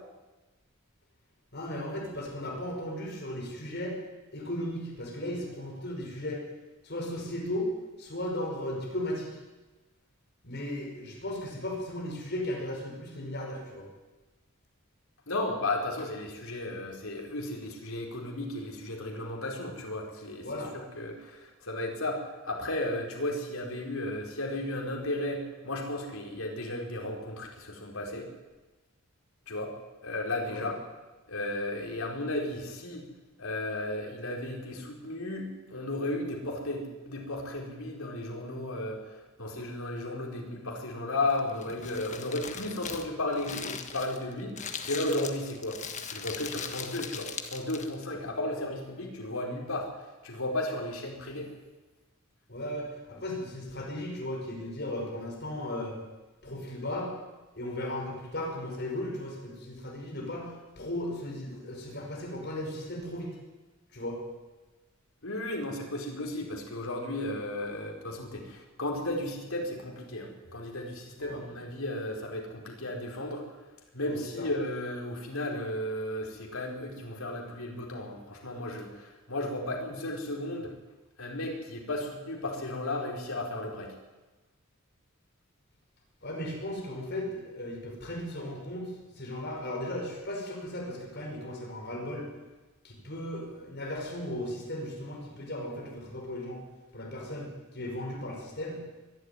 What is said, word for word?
Non, mais en fait, c'est parce qu'on n'a pas entendu sur les sujets économiques. Parce que là, ils se prennent tous des sujets soit sociétaux, soit d'ordre diplomatique. Mais je pense que c'est pas forcément les sujets qui intéressent le plus les milliardaires, tu vois. Non, bah de toute façon, c'est les sujets, euh, c'est, eux, c'est les sujets économiques et les sujets de réglementation, tu vois. C'est, voilà. C'est sûr que ça va être ça. Après, euh, tu vois, s'il y avait eu, euh, s'il y avait eu un intérêt, moi je pense qu'il y a déjà eu des rencontres qui se sont passées, tu vois, euh, là déjà. Euh, et à mon avis, si euh, il avait été soutenu, on aurait eu des portraits, des portraits de lui dans les journaux, euh, dans, ces, dans les journaux détenus par ces gens-là. On aurait, eu, on aurait plus entendu parler, parler de lui. Et là aujourd'hui, c'est quoi? Tu le vois que sur France deux, tu vois. France deux ou France cinq, à part le service public, tu le vois nulle part. Tu le vois pas sur les chaînes privées. Ouais, après c'est une stratégie, tu vois, qui est de dire pour l'instant euh, profil bas et on verra un peu plus tard comment ça évolue, tu vois. C'est une stratégie de pas trop se, se faire passer pour connaître le système trop vite, tu vois. Oui, oui, non, c'est possible aussi parce qu'aujourd'hui, euh, de toute façon, t'es candidat du système, c'est compliqué. Hein. Candidat du système, à mon avis, euh, ça va être compliqué à défendre, même si euh, au final, euh, c'est quand même eux qui vont faire la pluie et le beau temps. Hein. Franchement, moi je. Moi, je ne vois pas une seule seconde un mec qui n'est pas soutenu par ces gens-là réussir à faire le break. Ouais, mais je pense qu'en fait, euh, ils peuvent très vite se rendre compte, ces gens-là. Alors, déjà, je ne suis pas si sûr que ça, parce que quand même, ils commencent à avoir un ras-le-bol qui peut. Une aversion au système, justement, qui peut dire en fait, je ne voterai pas pour les gens, pour la personne qui est vendue par le système.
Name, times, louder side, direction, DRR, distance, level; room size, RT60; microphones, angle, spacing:
voice 1, 1.5-4.0 4.3-6.4 6.8-7.7 8.0-9.4 10.4-13.9 20.4-20.7 30.5-30.7 52.5-56.0 56.4-57.1 57.6-63.3 63.9-64.2 71.2-71.4 74.1-74.5 86.2-92.3 92.8-96.6 96.9-98.8, left 1 dB, 50° left, 0 dB, 5.5 m, -36 dB
voice 2, 15.3-20.5 20.9-28.3 29.5-29.7 30.0-30.8 31.3-33.1 33.4-51.5 65.2-73.4 73.9-80.8 81.2-83.9, left 1 dB, 80° left, 1 dB, 4.5 m, -34 dB
Crumpling crinkling, 41.3-48.0, left 6 dB, 35° left, 1.5 m, -40 dB
23.5 x 11.5 x 9.8 m, 1.2 s
head